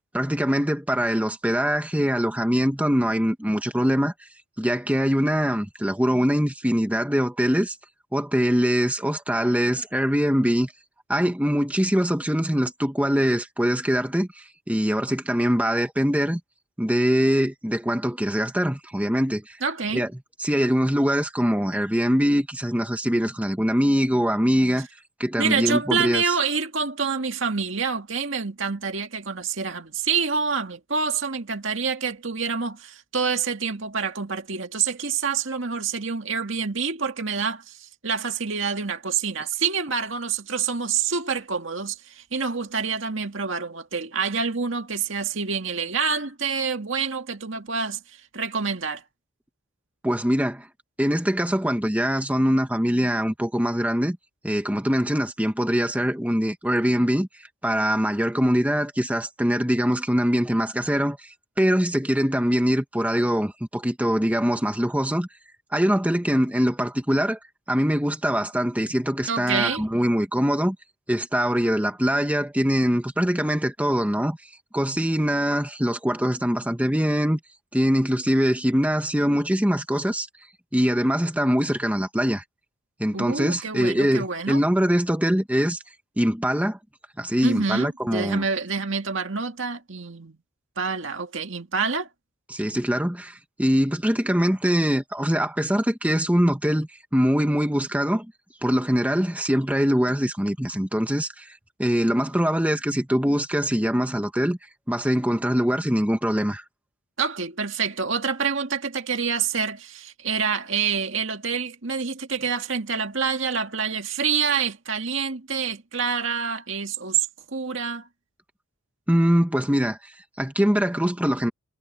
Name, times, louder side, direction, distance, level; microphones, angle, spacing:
voice 1, 0.1-4.1 4.6-7.8 8.1-10.7 11.1-16.4 16.8-19.6 19.9-20.1 20.4-24.9 25.2-26.4 50.0-50.7 51.0-54.2 54.4-57.3 57.6-65.3 65.7-67.4 67.7-70.7 71.1-74.4 74.7-77.4 77.7-80.3 80.7-82.4 83.0-85.8 86.2-86.8 87.2-88.4 92.5-98.3 98.6-104.6 104.9-106.6 119.1-121.5, equal, 5° right, 1.5 m, -23 dB
voice 2, 19.6-20.1 25.4-48.0 48.3-49.0 69.3-69.8 83.1-84.6 87.4-90.4 90.8-92.1 107.2-117.3 117.5-118.1, right 5 dB, 65° right, 2.1 m, -27 dB
head